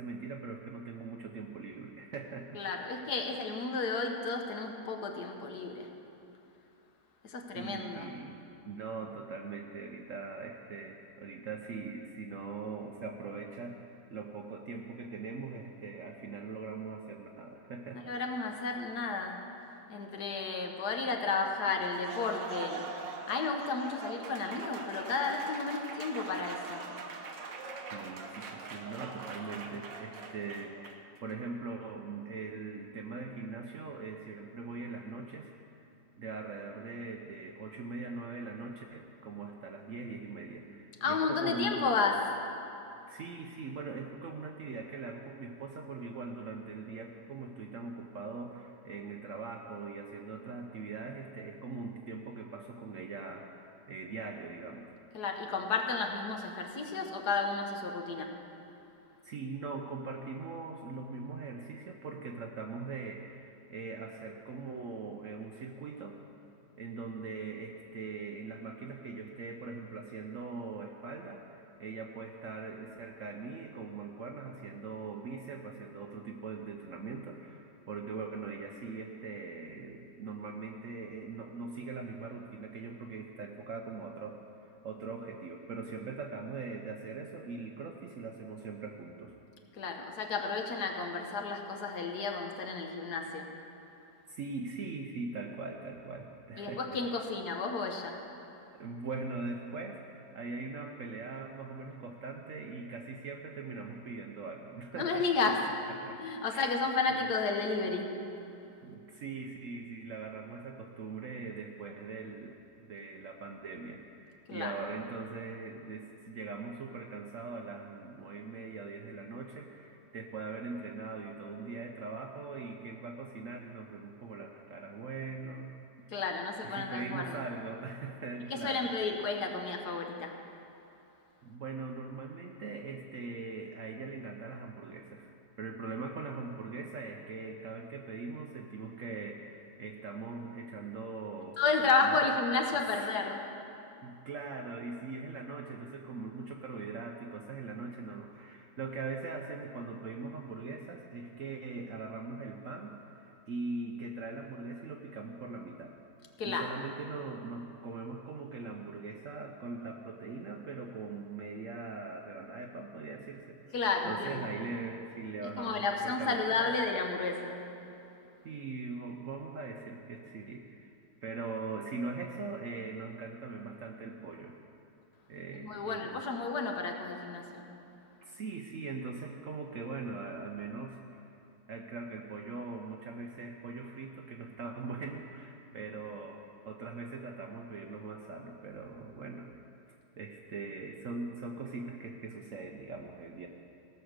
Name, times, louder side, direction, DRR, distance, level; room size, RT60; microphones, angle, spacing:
voice 1, 0.0-3.1 7.5-8.4 8.7-18.1 27.9-35.5 35.8-35.9 36.2-41.9 43.1-54.9 59.2-66.2 66.8-89.3 94.3-97.2 98.7-105.5 106.0-106.2 106.5-106.7 107.1-107.2 108.8-125.7 126.6-128.9 131.4-142.2 142.9-143.1 144.0-155.9 156.4-163.7 164.0-166.7 168.4-170.9 171.2-174.6 175.3-176.2 178.2-181.3 181.7-189.5 190.2-193.5, right 4 dB, 60° right, 3 dB, 0.9 m, -41 dB
voice 2, 2.5-5.9 7.2-8.1 17.9-19.4 19.9-22.9 23.3-26.8 41.0-42.2 55.1-58.3 89.7-93.5 96.6-98.2 104.9-105.6 106.2-108.2 114.5-114.7 126.1-127.4 128.5-130.4 141.6-143.4 156.4-156.7 163.7-164.4 165.6-167.6 175.5-177.6, left 4 dB, 65° left, 3 dB, 1.5 m, -32 dB
Applause, 21.8-31.2, right 4 dB, 85° right, 1.6 m, -43 dB
16.5 x 6.5 x 6.5 m, 2.8 s
omnidirectional pair, 1.9 m